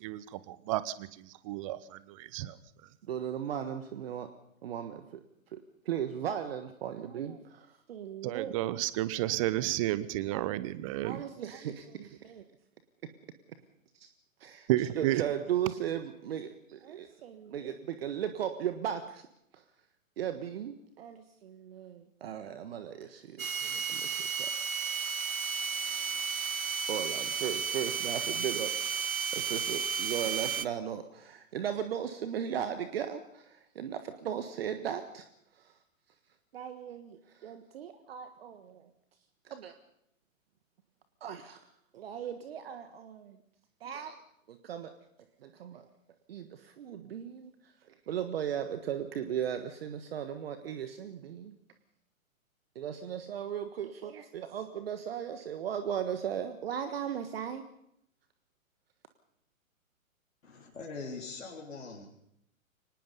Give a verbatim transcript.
he will come up box, make him cool off and know himself, man. Though the man himself, you want, you want to place violence for you, dude. There you go. Scripture said the same thing already, man. Scripture do say make it, make it, make it lick up your back. Yeah, Bean? Alright, I'm gonna let you see it. Hold on, first, first, I have to big up. That's just a lesson I know. You never know, see me here, the girl. You never know, say that. That you, you did our own. Come here. Oh, yeah. That you did our own. That. Well, come on. Come on. Eat the food, Bean. But look, boy, you have to tell the people you have to sing the song. I'm going to hear you sing, Bean. You gonna sing that song real quick for yes. your Uncle Messiah? Say, Wagwan Messiah. Wagwan Messiah. Hey, Shalom.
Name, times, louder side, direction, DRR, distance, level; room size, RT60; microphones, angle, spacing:
voice 1, 0.0-2.6 8.2-11.2 14.7-15.3, right 15 dB, 25° right, 17 dB, 0.8 m, -32 dB
voice 2, 3.1-4.3 4.6-5.2 5.5-5.6 5.8-8.6 11.0-12.4 13.9-14.1 14.4-14.7 14.9-19.2 19.5-19.6 20.2-24.5 24.8-25.0 25.6-26.2 26.9-35.3 35.5-35.7 36.5-38.9 39.4-39.7 41.2-41.6 41.9-43.4 43.8-44.2 44.5-44.9 45.4-45.9 46.3-47.7 48.1-51.5 52.7-57.6, right 9 dB, 45° right, 9 dB, 1.5 m, -37 dB
sound 1, 23.4-30.6, right 6 dB, 75° right, 1.1 m, -33 dB
voice 3, 60.4-62.1, left 4 dB, 70° left, -4 dB, 4.1 m, -42 dB
24.0 x 19.5 x 5.4 m, 0.74 s
figure-of-eight pair, 120°, 41 cm